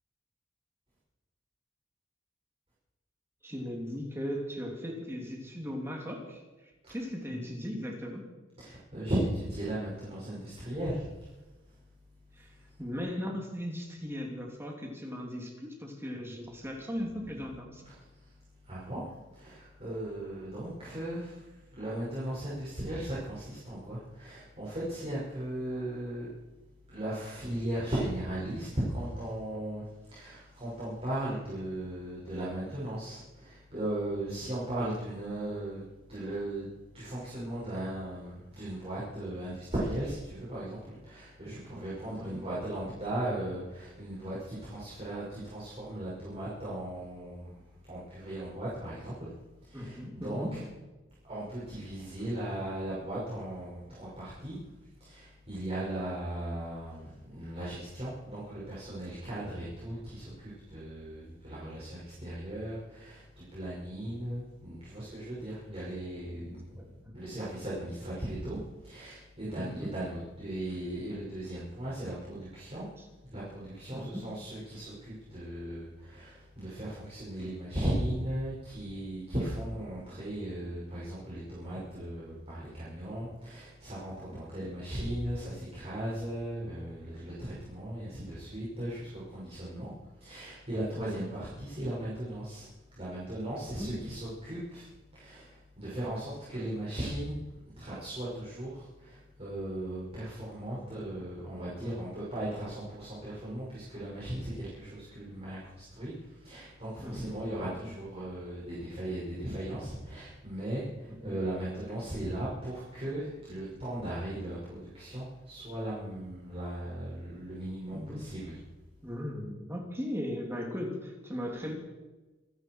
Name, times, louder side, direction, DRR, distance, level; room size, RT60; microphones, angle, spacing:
voice 1, 3.4-8.2 12.3-17.8 41.4-41.8 42.2-42.4 49.7-50.6 66.5-67.4 69.6-69.9 73.0-73.1 73.9-74.3 84.3-84.6 90.9-91.0 93.8-94.2 101.8-102.1 107.0-107.4 107.6-107.9 111.1-111.3 117.9-118.3 119.0-121.7, equal, 15° right, 0 dB, 3.0 m, -38 dB
voice 2, 8.6-11.3 18.2-18.3 18.6-26.3 26.9-36.7 36.9-47.6 47.8-49.3 49.6-50.6 51.3-54.6 55.0-72.8 73.2-89.9 90.2-92.7 93.0-94.9 95.1-97.4 97.8-118.6, right 1 dB, 30° right, -9 dB, 5.9 m, -37 dB
27.5 x 11.0 x 4.7 m, 1.1 s
head